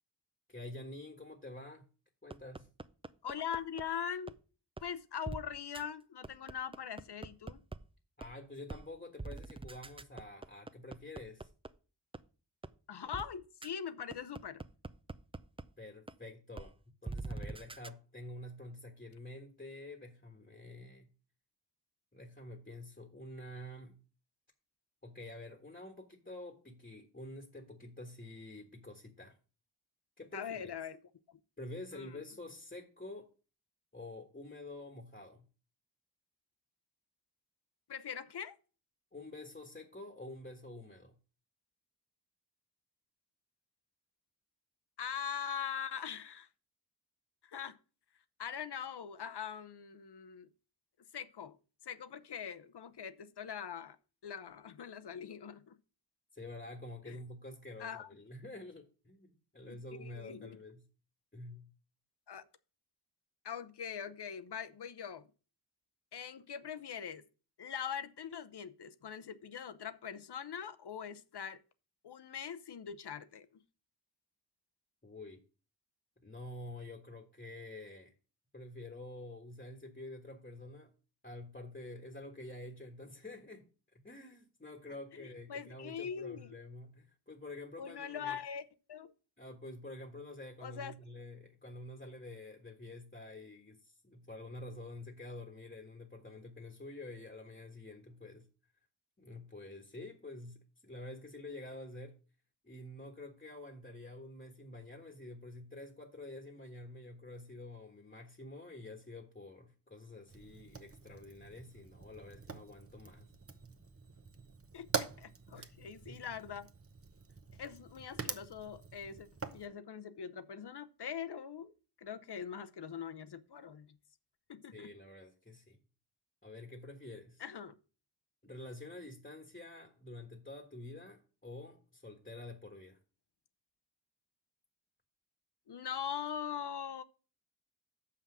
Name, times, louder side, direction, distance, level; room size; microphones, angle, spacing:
voice 1, 0.5-1.8 2.2-2.7 8.2-11.5 15.8-21.1 22.1-24.0 25.0-29.4 30.2-30.7 31.6-33.3 33.9-35.5 39.1-41.2 56.3-60.8 61.3-61.7 75.0-75.4 76.2-78.1 78.5-80.9 81.2-83.7 84.0-88.4 89.4-98.5 99.2-102.2 102.6-113.3 115.5-115.8 116.1-116.2 124.7-125.8 126.4-127.4 128.4-133.0, left 2 dB, 20° left, 1.4 m, -48 dB
sound 1, 2.3-3.8 4.3-4.4 4.8-4.9 5.3-5.4 5.7-5.8 6.2-7.8 8.2-8.3 8.7-8.8 9.2-11.7 12.1-12.2 12.6-12.7 13.1-13.3 13.6-13.7 14.1-15.6 16.1-16.2 16.6-16.7 17.1-17.9, right 3 dB, 15° right, 0.4 m, -42 dB
voice 2, 3.2-4.3 4.8-7.6 12.9-14.6 30.3-31.0 31.3-31.4 31.9-32.2 37.9-38.6 45.0-46.5 47.4-47.8 48.4-50.5 51.1-51.6 51.8-54.0 54.2-55.8 57.1-57.2 57.8-58.1 59.7-60.6 62.3-62.4 63.4-65.3 66.1-67.2 67.6-71.6 72.0-73.6 85.2-86.6 87.8-89.1 90.6-90.9 114.7-116.7 117.6-124.0 124.5-124.9 127.4-127.8 135.7-137.0, left 8 dB, 65° left, 0.8 m, -42 dB
Fire, 110.3-119.7, right 4 dB, 30° right, 1.0 m, -44 dB
7.0 x 5.9 x 6.0 m
wide cardioid pair, 65°, 43 cm